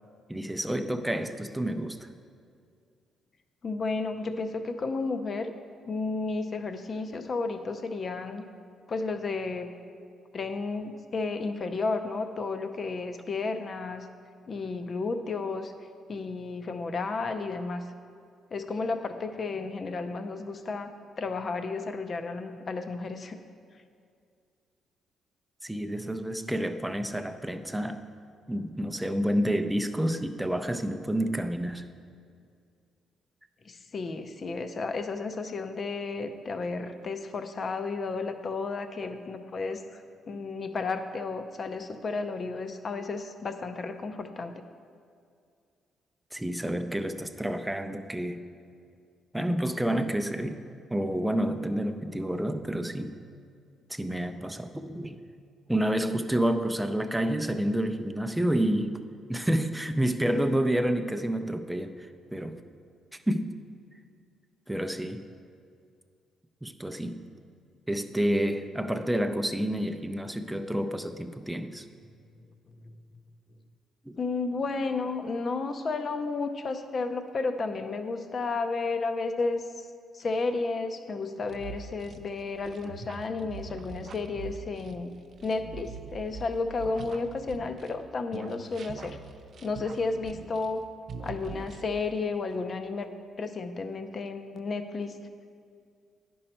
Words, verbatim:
y dices, hoy toca esto, esto me gusta? Bueno, yo pienso que como mujer, mis ejercicios favoritos serían pues los de tren eh, inferior, ¿no? Todo lo que es piernas y glúteos y femoral y demás. Es como la parte que en general más nos gusta trabajar y desarrollar a, la- a las mujeres. Sí, de esas veces que le pones a la prensa, no sé, un buen de discos y te bajas y no puedes ni caminar. Sí, sí, esa, esa sensación de, de haberte esforzado y dado la toda, que no puedes mm, ni pararte o sales fuera dolorido, es a veces bastante reconfortante. Sí, saber que lo estás trabajando, que, bueno, pues que van a crecer, o bueno, depende del objetivo, ¿verdad? Pero sí, sí me ha pasado. Una vez justo iba a cruzar la calle saliendo del gimnasio y mis piernas no dieron y casi me atropellan, pero, pero sí, justo así. Este, aparte de la cocina y el gimnasio, ¿qué otro pasatiempo tienes? Mm, Bueno, no suelo mucho hacerlo, pero también me gusta ver a veces series, me gusta a veces ver algunos animes, algunas series en Netflix. Es algo que hago muy ocasional, pero también lo suelo hacer. No sé si has visto alguna serie o algún anime recientemente en Netflix.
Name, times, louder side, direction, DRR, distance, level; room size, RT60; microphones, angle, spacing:
voice 1, 0.3-2.1 25.6-28.0 28.5-31.8 46.3-48.4 49.3-50.6 50.9-53.2 53.9-55.2 55.7-59.0 59.3-62.6 63.1-63.6 64.7-65.3 66.6-67.2 67.9-71.9 74.0-74.2, right 1 dB, 5° right, 7 dB, 0.5 m, -29 dB
voice 2, 3.6-5.5 5.9-8.4 8.9-9.7 10.3-14.1 14.5-15.7 16.1-17.8 18.5-23.4 33.6-40.0 40.3-44.6 72.8-72.9 74.2-79.9 80.1-85.1 85.4-89.2 89.6-90.9 91.2-93.1 93.4-95.1, left 3 dB, 45° left, 8 dB, 0.6 m, -32 dB
sound 1, 81.5-88.0 88.3-90.8 91.1-92.1, right 5 dB, 55° right, 0.5 m, -43 dB
11.0 x 5.4 x 4.3 m, 2.3 s
cardioid pair, 90°, 0 cm